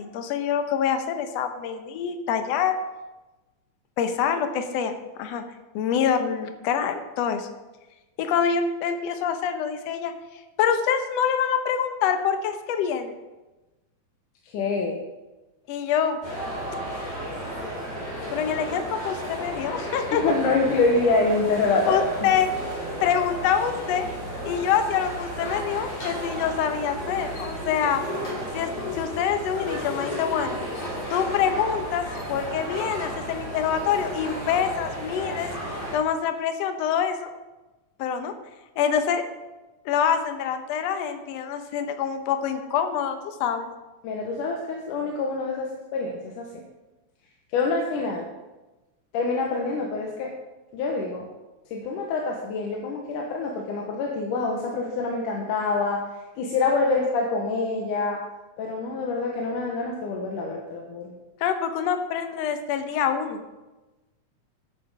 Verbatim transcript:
Entonces yo lo que voy a hacer es a medir, tallar, pesar, lo que sea. Ajá, mido el cráneo, todo eso. Y cuando yo empiezo a hacerlo, dice ella, pero ustedes no le van a preguntar por qué es que vienen. ¿Qué? Y yo, pero en el ejemplo que usted me dio, no incluía ahí, usted preguntaba usted y yo hacía lo que usted me dijo que sí yo sabía hacer. O sea, si, es, si usted desde un inicio me dice, bueno, tú preguntas por qué vienes, haces el interrogatorio y pesas, mides, tomas la presión, todo eso, pero no. Entonces lo hacen delante de la gente y uno se siente como un poco incómodo, tú sabes. Mira, tú sabes que es lo único bueno de esas experiencias así, que uno al final termina aprendiendo, pero es que yo digo, si tú me tratas bien, yo como quiera aprendo, porque me acuerdo de ti, wow, esa profesora me encantaba, quisiera volver a estar con ella, pero no, de verdad que no me dan ganas de volverla a ver, te lo juro. Claro, porque uno aprende desde el día uno.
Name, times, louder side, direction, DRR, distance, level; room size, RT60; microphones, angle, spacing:
voice 1, 0.0-2.8 4.0-4.9 5.2-5.4 5.7-7.5 8.2-10.1 10.6-13.1 15.7-16.2 18.3-20.2 21.9-22.5 23.0-24.0 24.4-28.0 28.5-30.6 31.1-35.5 35.9-37.3 38.0-38.3 38.8-39.2 39.8-43.7 61.4-63.4, left 8 dB, 70° left, 8 dB, 1.8 m, -25 dB
voice 2, 14.5-15.0 20.2-22.3 44.0-46.5 47.5-48.3 49.1-50.3 50.7-51.3 51.7-56.1 56.4-58.2 58.6-61.1, left 3 dB, 85° left, 0 dB, 2.6 m, -26 dB
sound 1, 16.2-36.0, equal, 50° left, 5.2 m, -33 dB
11.0 x 8.4 x 4.8 m, 1.1 s
omnidirectional pair, 3.6 m